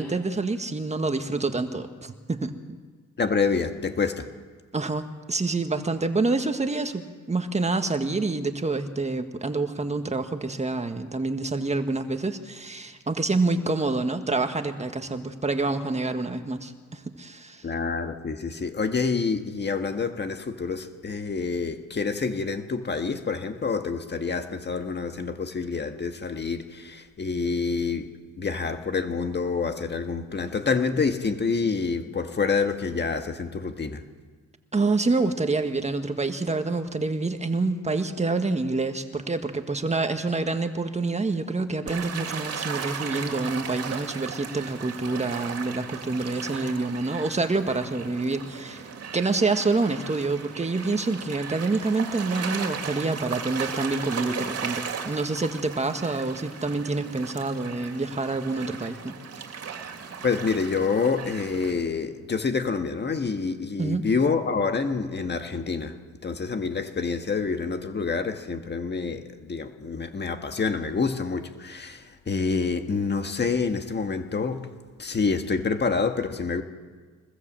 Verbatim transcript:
Antes de salir, sí, no lo disfruto tanto. La previa, te cuesta. Ajá, sí, sí, bastante. Bueno, de hecho sería eso, más que nada salir y de hecho este, ando buscando un trabajo que sea eh, también de salir algunas veces, aunque sí es muy cómodo, ¿no? Trabajar en la casa, pues para qué vamos a negar una vez más. Claro, sí, sí, sí. Oye, y, y hablando de planes futuros, eh, ¿quieres seguir en tu país, por ejemplo, o te gustaría, has pensado alguna vez en la posibilidad de salir y viajar por el mundo o hacer algún plan totalmente distinto y por fuera de lo que ya haces en tu rutina? Ah, sí me gustaría vivir en otro país y la verdad me gustaría vivir en un país que hable en inglés. ¿Por qué? Porque pues una, es una gran oportunidad y yo creo que aprendes mucho más si estás viviendo en un país, ¿no? Sumergirte en la cultura, de las costumbres, en el idioma, ¿no? Usarlo para sobrevivir. Que no sea solo un estudio, porque yo pienso que académicamente no, no me bastaría para aprender también como yo, por ejemplo. No sé si a ti te pasa o si también tienes pensado en viajar a algún otro país, ¿no? Pues mire, yo, eh, yo soy de Colombia, ¿no? Y, y Ujú. vivo ahora en, en Argentina. Entonces a mí la experiencia de vivir en otro lugar siempre me, digamos, me, me apasiona, me gusta mucho. Eh, no sé en este momento si estoy preparado, pero sí me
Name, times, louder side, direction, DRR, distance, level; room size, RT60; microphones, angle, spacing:
voice 1, 0.0-2.8 4.7-17.6 34.7-48.8 49.1-59.5 63.8-64.1, right 3 dB, 20° right, 7 dB, 1.7 m, -27 dB
voice 2, 3.2-4.3 17.6-28.1 28.4-34.0 60.2-66.0 66.2-74.7 75.0-76.6, left 4 dB, 35° left, 7 dB, 1.7 m, -27 dB
Gull seagull / Waves surf, 41.9-61.7, right 6 dB, 55° right, 2.9 m, -36 dB
24.0 x 21.0 x 7.6 m, 1.5 s
cardioid pair, 90°, 30 cm